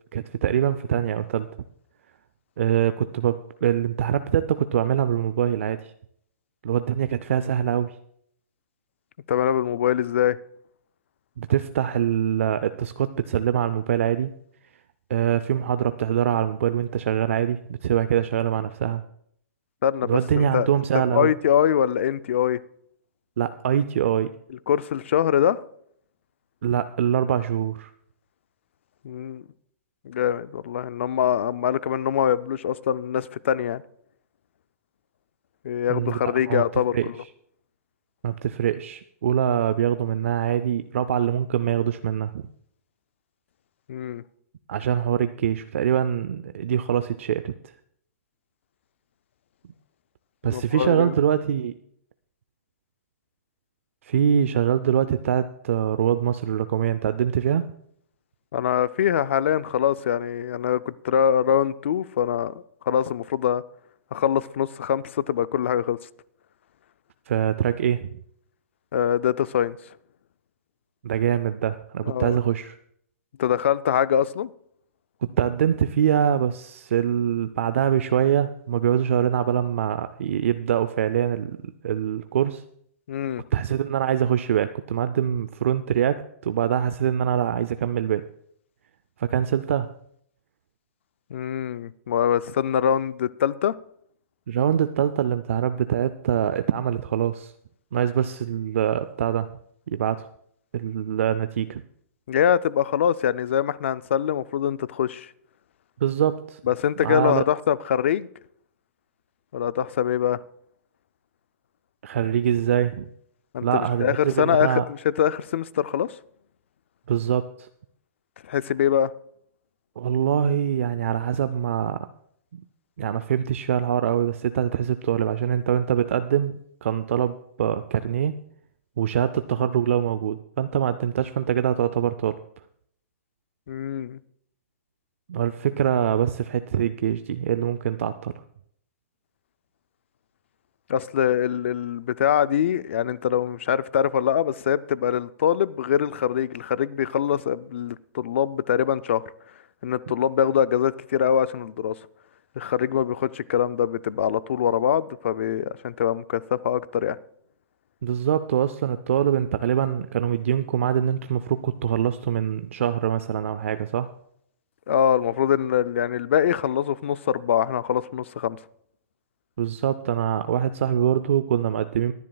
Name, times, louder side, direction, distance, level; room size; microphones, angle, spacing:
voice 1, 0.1-1.5 2.6-5.8 6.6-8.0 11.4-14.3 15.1-19.0 20.1-21.3 23.4-24.3 26.6-27.9 35.9-36.6 36.9-37.1 38.2-42.4 44.7-47.5 50.4-51.8 54.0-57.7 67.3-68.1 71.0-72.7 75.4-81.6 81.8-82.6 83.5-88.3 89.2-89.9 94.5-97.5 97.9-99.5 99.9-100.3 100.7-101.8 106.0-106.6 107.0-107.4 112.0-113.1 113.6-114.8 117.1-117.7 120.0-122.1 122.5-122.6 123.0-128.3 129.0-132.4 135.3-138.3 158.0-164.1 169.6-172.1, right 9 dB, 55° right, 0.4 m, -24 dB
voice 2, 9.3-10.4 19.8-20.1 20.5-20.7 20.9-22.6 24.7-25.6 29.0-29.4 30.0-33.8 35.6-37.1 43.9-44.2 50.4-51.1 58.5-63.6 64.1-66.0 68.9-69.8 72.0-72.4 73.4-74.5 83.1-83.4 91.3-93.8 102.3-105.3 106.7-108.3 109.5-110.4 113.5-116.1 118.5-119.1 133.7-134.2 140.9-149.2 149.8-152.0 152.6-157.2 164.9-168.6, left 9 dB, 50° left, 0.4 m, -23 dB
22.0 x 10.5 x 2.3 m
hypercardioid pair, 175°, 9 cm